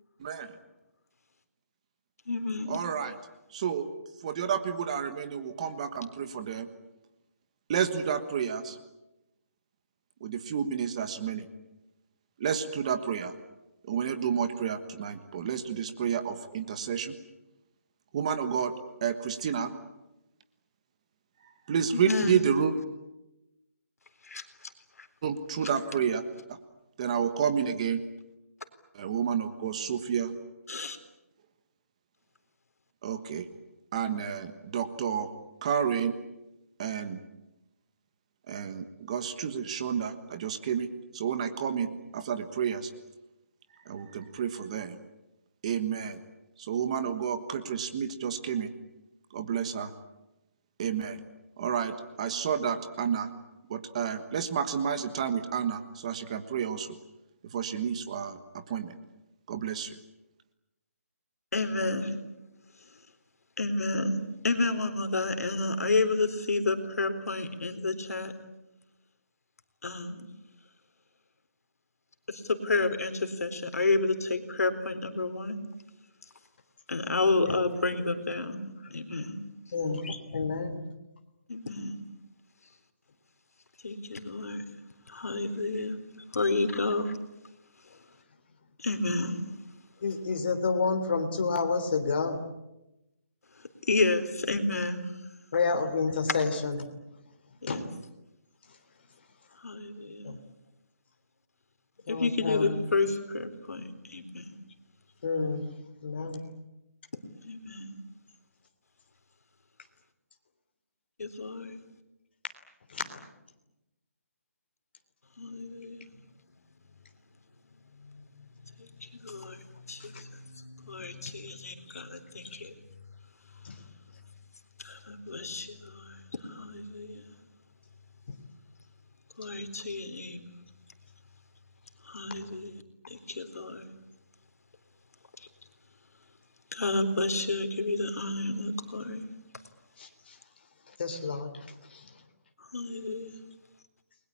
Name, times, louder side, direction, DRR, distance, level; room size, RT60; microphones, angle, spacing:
voice 1, 0.2-0.5 2.7-3.2 3.5-3.8 4.2-6.7 7.7-8.8 10.2-11.5 12.4-13.3 13.9-17.1 18.1-18.7 19.0-19.7 21.7-22.7 25.2-26.2 26.5-26.6 27.0-28.0 28.9-30.3 33.0-33.5 33.9-35.3 35.6-36.1 36.8-37.2 38.5-40.9 41.1-42.9 43.8-45.0 45.6-46.2 46.6-48.7 49.3-49.9 50.8-51.2 51.6-53.3 53.7-56.9 57.4-58.9 59.5-60.0, right 7 dB, 25° right, 10 dB, 1.4 m, -30 dB
voice 2, 2.3-2.8 21.9-22.4 24.2-24.4 25.0-25.1 30.7-31.0 61.5-62.1 63.6-68.3 69.8-70.3 72.3-75.6 76.9-78.6 78.9-79.4 81.5-82.0 83.8-84.6 85.1-87.2 88.8-89.4 93.8-95.0 97.6-97.9 99.6-100.4 102.1-104.6 107.4-108.0 111.2-111.8 115.4-116.1 118.8-122.7 124.8-126.2 126.5-127.3 129.4-130.4 132.1-132.8 133.1-133.9 136.7-139.3 142.7-143.4, left 3 dB, 70° left, 8 dB, 4.0 m, -30 dB
voice 3, 79.7-80.8 90.0-92.4 95.5-96.8 97.7-97.8 100.2-100.3 102.1-102.7 105.2-105.6 106.0-106.4 112.9-113.2 123.6-123.7 141.0-141.5, left 4 dB, 40° left, 6 dB, 3.4 m, -29 dB
29.5 x 22.0 x 8.7 m, 0.95 s
hypercardioid pair, 175°, 8 cm